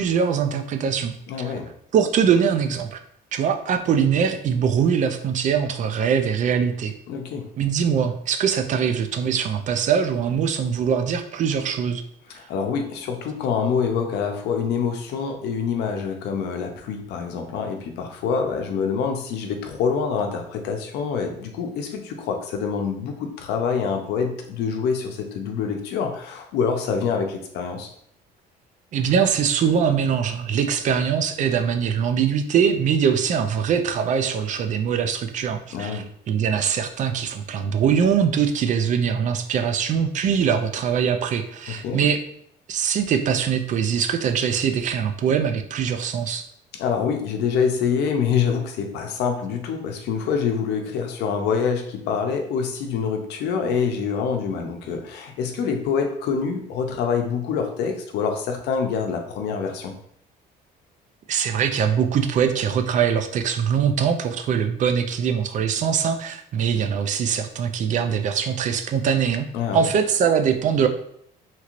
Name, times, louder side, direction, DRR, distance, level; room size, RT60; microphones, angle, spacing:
voice 1, 0.0-1.5 1.9-3.0 3.3-6.9 7.6-12.0 28.9-42.2 42.7-46.4 61.3-69.5 69.7-70.9, right 7 dB, 50° right, 7 dB, 0.4 m, -22 dB
voice 2, 1.3-1.7 7.1-7.5 12.3-27.9 35.7-36.1 41.7-42.0 46.8-59.9 69.5-69.9, left 6 dB, 80° left, 4 dB, 0.6 m, -26 dB
3.0 x 2.9 x 2.5 m, 0.67 s
cardioid pair, 110°, 17 cm